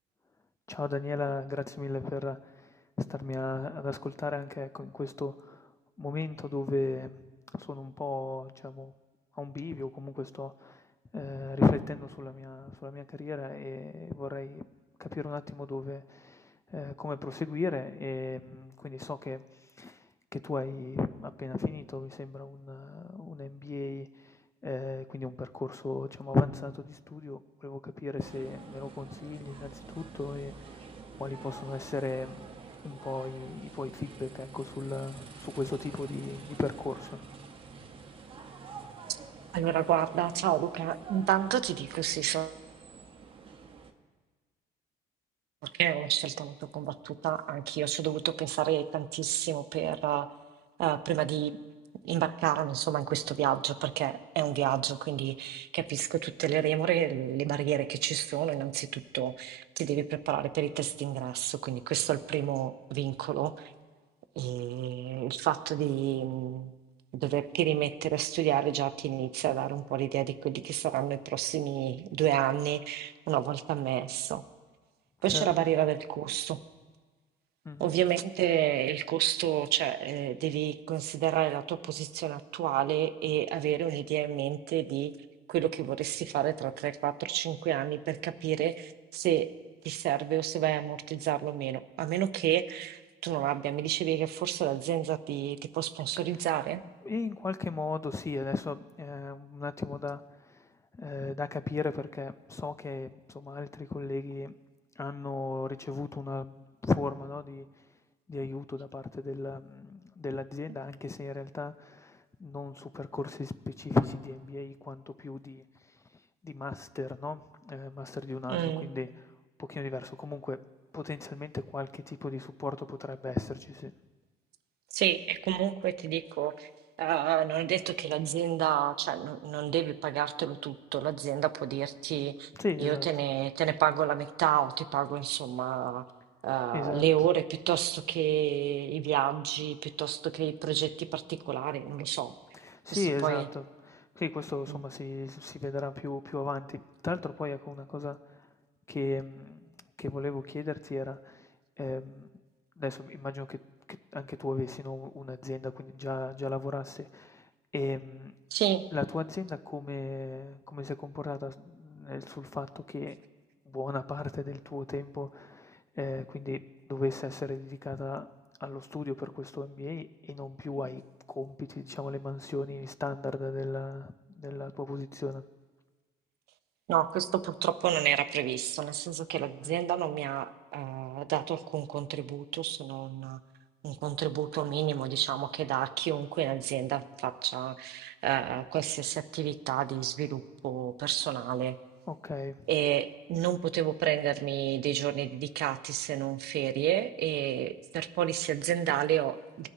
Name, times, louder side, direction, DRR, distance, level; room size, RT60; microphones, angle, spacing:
voice 1, 0.7-5.7 6.0-7.1 7.5-8.9 9.3-10.8 11.1-14.7 15.0-19.4 19.8-24.4 24.6-30.8 31.1-32.5 32.8-37.3 75.3-75.5 77.7-77.9 97.0-100.7 100.9-104.5 105.0-107.7 108.3-115.6 116.4-119.3 119.6-120.6 120.9-123.9 132.5-133.1 136.7-137.3 142.5-148.5 148.9-149.6 150.0-151.5 151.8-152.3 152.8-153.6 153.9-158.3 158.9-163.1 163.7-166.6 166.9-168.3 168.6-171.0 171.3-175.4 179.6-179.8 192.1-192.7, left 3 dB, 15° left, 13 dB, 0.3 m, -36 dB
sound 1, 28.2-43.9, right 5 dB, 30° right, 1.0 m, -48 dB
voice 2, 39.5-42.6 45.6-50.3 50.8-51.6 52.0-63.7 64.4-66.7 67.1-74.4 75.2-76.6 77.8-85.1 85.5-89.5 89.8-96.8 118.5-118.9 124.9-126.7 127.0-132.5 132.8-136.0 136.4-142.3 142.9-143.5 144.7-144.8 158.5-158.9 176.9-183.4 183.8-191.8 192.7-199.7, right 12 dB, 70° right, 13 dB, 0.6 m, -30 dB
19.5 x 9.8 x 2.7 m, 1.4 s
cardioid pair, 110°, 17 cm